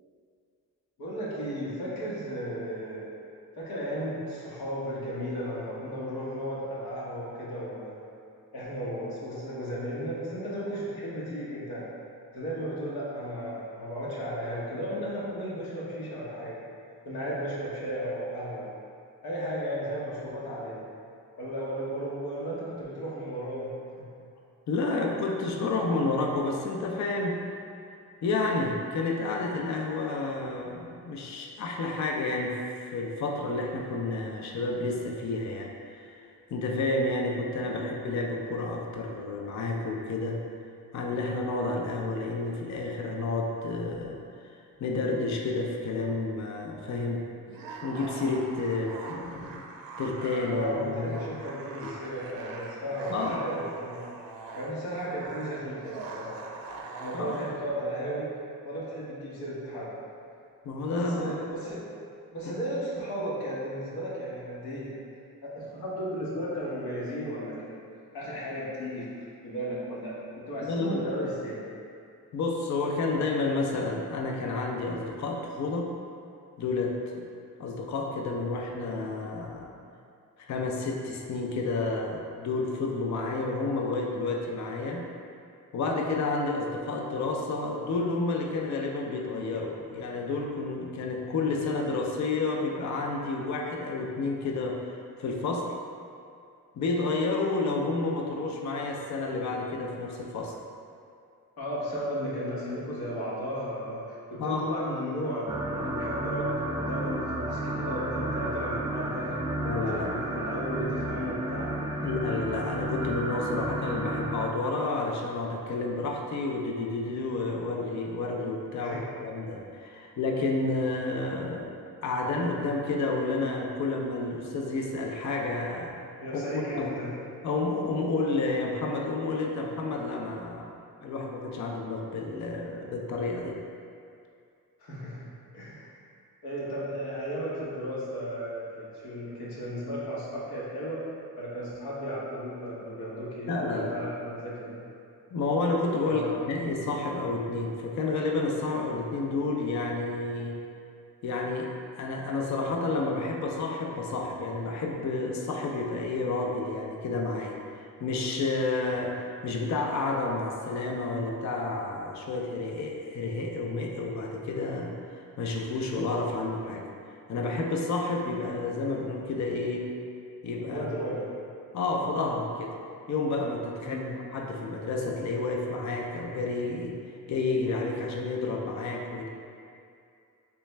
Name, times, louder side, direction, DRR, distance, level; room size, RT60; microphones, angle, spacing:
voice 1, 1.0-3.1 3.6-8.0 8.5-11.9 12.3-16.6 17.0-18.7 19.2-20.8 21.4-24.1 50.5-54.1 54.5-56.5 57.0-58.3 58.6-59.9 60.9-61.9 62.3-65.0 65.4-67.7 68.1-69.1 69.4-71.7 101.6-109.5 109.9-111.7 112.0-112.1 118.8-119.0 126.2-127.1 134.8-135.3 135.5-135.9 136.4-141.0 141.3-144.9 146.0-146.3 170.7-171.3 173.8-174.1, equal, 85° left, -7 dB, 1.0 m, -34 dB
voice 2, 24.7-27.4 28.2-36.2 36.5-40.4 40.9-44.2 44.8-47.2 47.8-49.6 50.0-51.2 53.1-53.4 57.1-57.4 60.7-61.4 70.7-71.1 72.3-75.9 76.6-77.3 77.6-79.7 80.4-85.1 85.7-94.8 95.2-95.7 96.8-100.6 104.4-104.7 109.6-110.1 112.0-121.7 122.0-126.0 126.3-126.4 126.7-126.9 127.4-130.8 131.0-133.6 143.5-143.9 145.3-150.6 151.2-151.7 152.0-157.6 158.0-164.9 165.4-166.9 167.3-169.9 170.4-170.9 171.7-172.8 173.1-174.0 174.3-176.9 177.3-179.3, left 3 dB, 55° left, 1 dB, 0.5 m, -30 dB
sound 1, 47.5-57.6, right 3 dB, 80° right, 0.5 m, -42 dB
sound 2, 105.5-114.5, right 1 dB, 15° right, 0.3 m, -32 dB
3.3 x 3.0 x 3.2 m, 2.4 s
cardioid pair, 80°, 35 cm